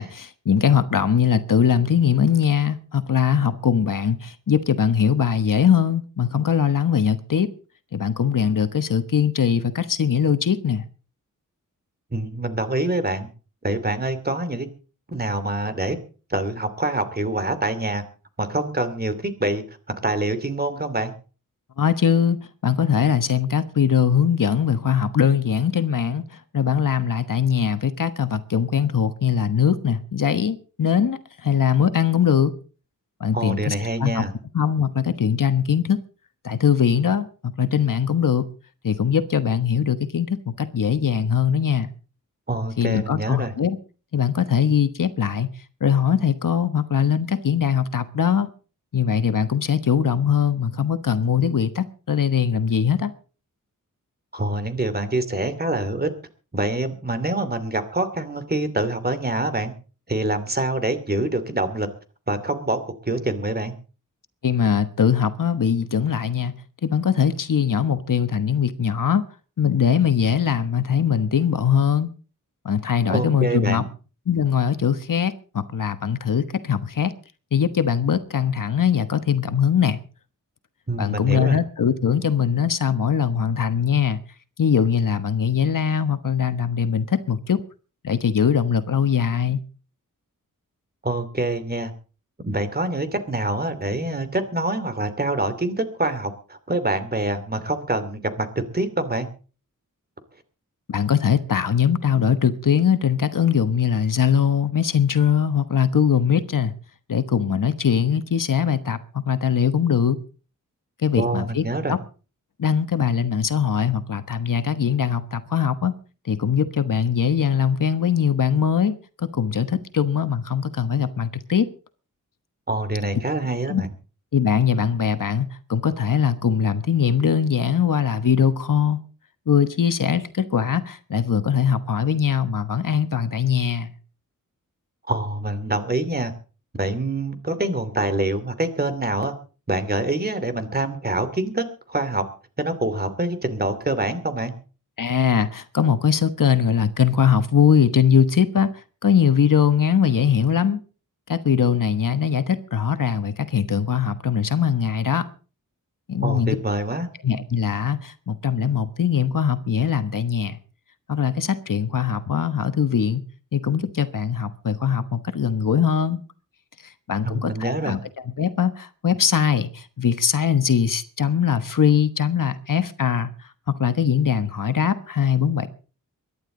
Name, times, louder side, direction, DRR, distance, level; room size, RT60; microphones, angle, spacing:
voice 1, 0.0-7.5 7.9-10.8 21.8-22.4 22.6-32.5 33.2-33.7 34.0-34.3 34.5-36.0 36.4-38.4 38.8-41.9 42.8-43.8 44.1-45.5 45.8-48.5 48.9-53.1 64.4-66.5 66.8-69.2 69.6-72.1 72.6-73.8 74.3-77.1 77.5-80.0 81.0-84.2 84.6-87.6 88.0-89.6 100.9-106.7 107.1-110.2 111.0-112.0 112.6-115.9 116.3-121.7 123.7-123.8 124.3-129.0 129.5-133.9 145.0-148.7 149.0-150.8 151.3-155.3 156.1-156.6 157.2-160.6 161.1-163.2 163.5-166.2 167.1-168.0 168.4-173.3 173.7-175.7, left 8 dB, 70° left, 11 dB, 1.3 m, -21 dB
voice 2, 12.1-13.3 13.6-14.7 15.1-16.0 16.3-18.0 18.4-21.1 33.3-34.3 42.5-43.5 54.3-56.1 56.5-59.7 60.1-61.9 62.3-63.7 73.1-73.9 80.9-81.6 91.0-91.9 92.4-98.5 98.7-99.3 111.2-112.0 122.7-123.9 135.1-136.3 136.8-139.3 139.7-142.2 142.6-144.5 156.2-157.1 167.2-168.0, right 2 dB, 30° right, 11 dB, 2.7 m, -25 dB
23.0 x 11.5 x 3.9 m, 0.36 s
wide cardioid pair, 90°, 33 cm